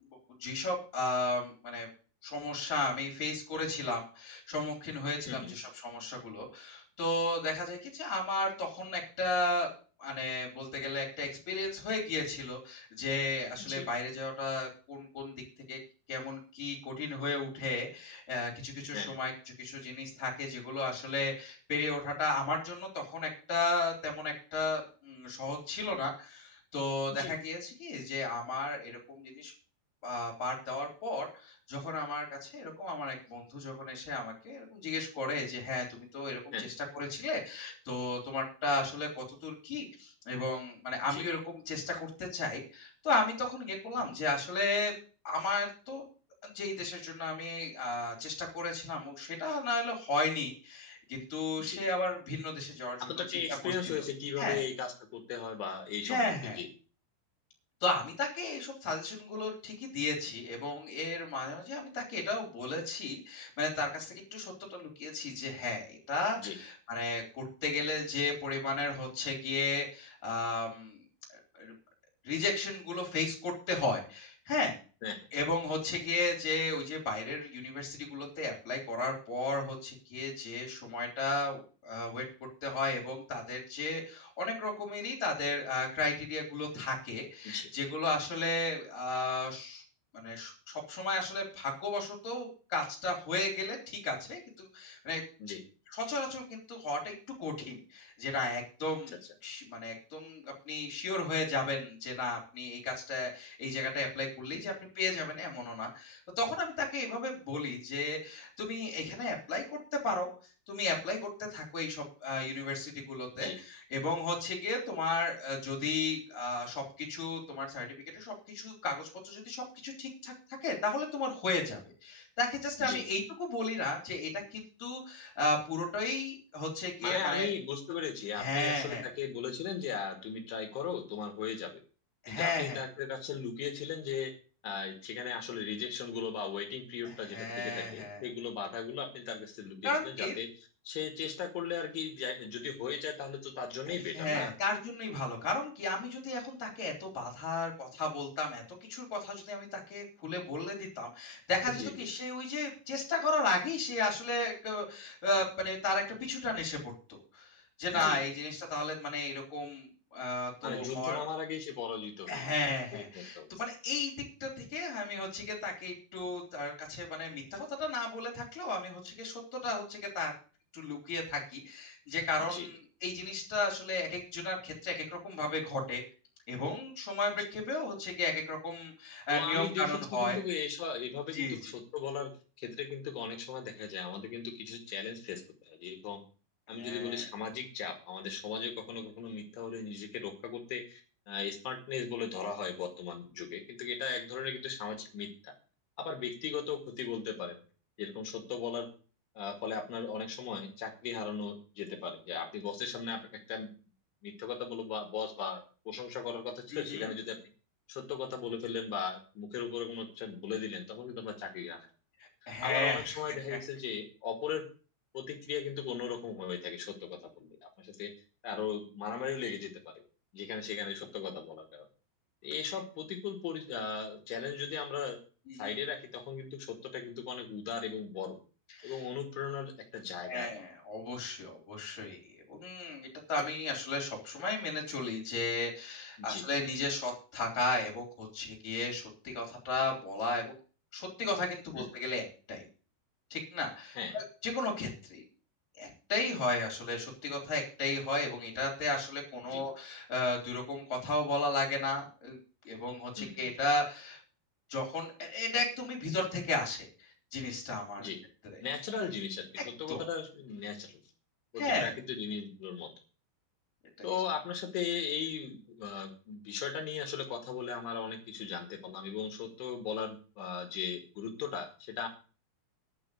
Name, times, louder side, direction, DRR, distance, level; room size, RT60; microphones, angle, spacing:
voice 1, 0.4-1.9 2.2-9.7 10.0-15.3 15.7-15.8 16.1-19.3 19.6-29.5 30.0-44.9 45.2-46.0 46.4-53.4 53.9-54.0 54.4-54.6 56.0-56.6 57.8-71.0 71.6-71.7 72.2-74.7 75.3-82.2 82.6-89.8 90.1-95.2 95.9-97.1 97.4-99.1 99.4-110.3 110.7-120.3 120.6-127.5 128.4-129.1 132.2-132.8 137.3-138.2 139.8-140.3 143.9-148.6 148.9-156.8 157.1-157.5 157.8-161.2 162.3-164.1 164.4-170.3 170.7-176.0 176.5-180.4 181.3-181.6 186.7-187.2 206.7-207.1 212.5-213.6 225.5-225.7 228.8-229.0 230.2-240.5 240.9-242.6 243.3-245.2 245.8-252.4 252.6-254.2 254.7-258.1 259.9-260.0 261.6-261.9 264.0-264.1, left 3 dB, 45° left, 0 dB, 5.0 m, -34 dB
voice 2, 53.0-56.2 56.6-56.7 66.4-66.6 75.0-75.3 87.4-87.7 95.4-95.6 104.5-104.7 113.4-113.6 122.8-123.0 127.0-131.7 132.3-134.3 134.6-140.5 140.9-144.5 151.7-151.9 157.9-158.2 160.6-162.5 162.9-163.5 172.4-172.7 177.4-177.5 179.3-182.3 182.6-186.2 186.7-195.5 196.0-197.6 198.0-198.9 199.4-203.7 204.2-207.4 207.9-211.9 212.4-214.6 215.1-218.1 218.4-219.9 220.3-221.9 222.4-225.2 225.5-228.4 228.8-230.5 236.2-236.5 241.8-241.9 244.0-244.2 249.5-249.6 253.2-253.3 258.0-258.2 258.6-261.0 261.5-262.9 264.0-272.1, left 7 dB, 75° left, 5 dB, 4.5 m, -38 dB
11.5 x 6.5 x 8.5 m, 0.37 s
omnidirectional pair, 5.7 m